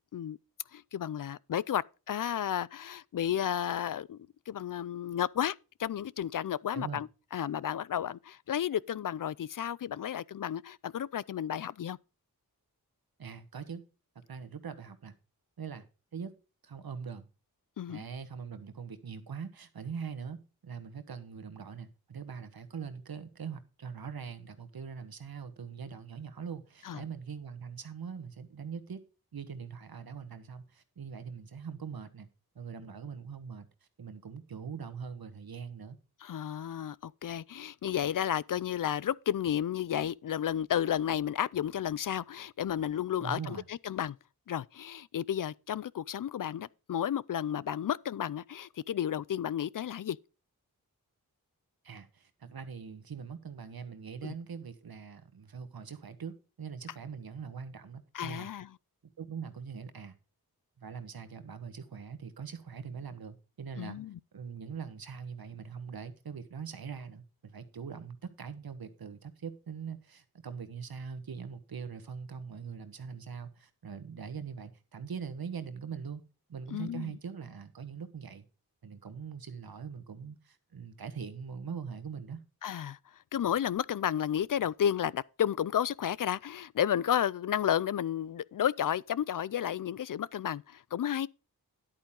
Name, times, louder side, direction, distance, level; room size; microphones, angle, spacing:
voice 1, 0.7-4.2 4.5-7.1 7.3-12.0 17.8-18.0 26.8-27.0 36.2-44.2 44.5-50.2 54.2-54.3 58.1-58.7 63.8-64.2 76.7-77.2 82.6-83.0 83.3-91.3, left 10 dB, 60° left, 0.4 m, -32 dB
voice 2, 13.2-13.8 14.3-15.1 15.6-15.8 16.1-16.3 16.6-17.3 17.9-20.4 20.6-29.0 29.3-32.3 32.5-33.7 34.0-36.0 43.2-43.7 51.8-58.5 59.2-60.1 60.8-64.0 64.3-76.2 76.5-78.4 78.8-82.4, right 6 dB, 70° right, 1.4 m, -42 dB
10.5 x 8.7 x 3.7 m
wide cardioid pair, 80°, 38 cm